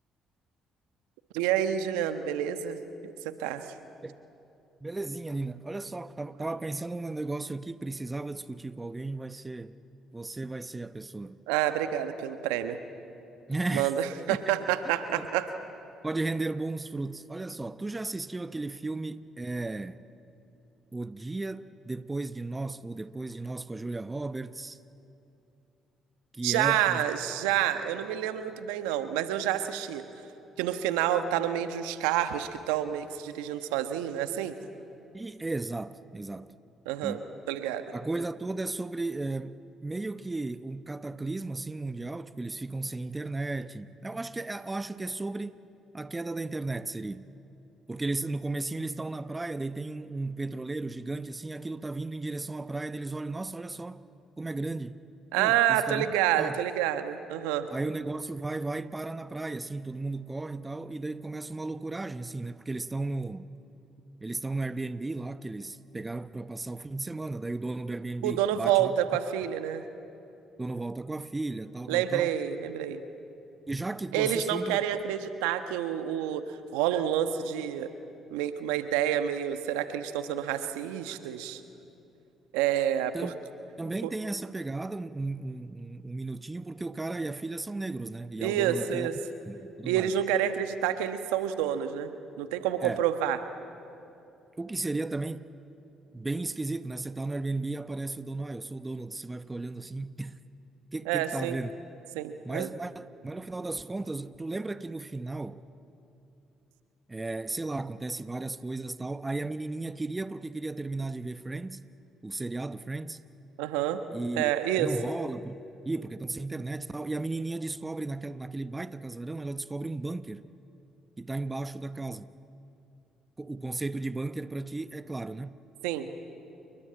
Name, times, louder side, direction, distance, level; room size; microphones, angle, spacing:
voice 1, 1.3-2.8 3.0-3.6 11.5-12.8 13.7-15.5 26.4-30.0 30.6-34.5 36.9-37.2 37.5-37.8 55.3-57.7 68.2-69.8 71.9-73.0 74.1-76.4 76.7-77.9 78.3-81.6 82.5-83.3 88.4-89.1 89.9-92.1 92.4-93.4 101.1-101.6 102.1-102.7 113.6-114.0 114.3-114.9 125.8-126.1, right 11 dB, 85° right, 1.1 m, -28 dB
voice 2, 4.8-9.7 10.1-11.4 13.5-13.9 14.3-14.4 14.8-15.3 16.0-20.0 20.9-24.8 26.3-27.1 35.1-36.6 37.0-37.2 37.9-45.6 45.9-47.3 47.9-54.0 54.4-55.0 55.4-56.1 56.4-56.6 57.7-63.5 64.2-69.0 70.6-72.4 73.7-74.8 83.1-83.3 83.8-89.1 89.5-90.1 92.8-93.0 94.6-95.6 96.1-100.4 100.9-101.7 102.4-105.6 107.1-111.8 112.2-113.2 114.1-120.5 121.2-122.3 123.4-125.6, right 2 dB, 20° right, 0.9 m, -35 dB
28.5 x 22.0 x 8.7 m
hypercardioid pair, 55°, 0 cm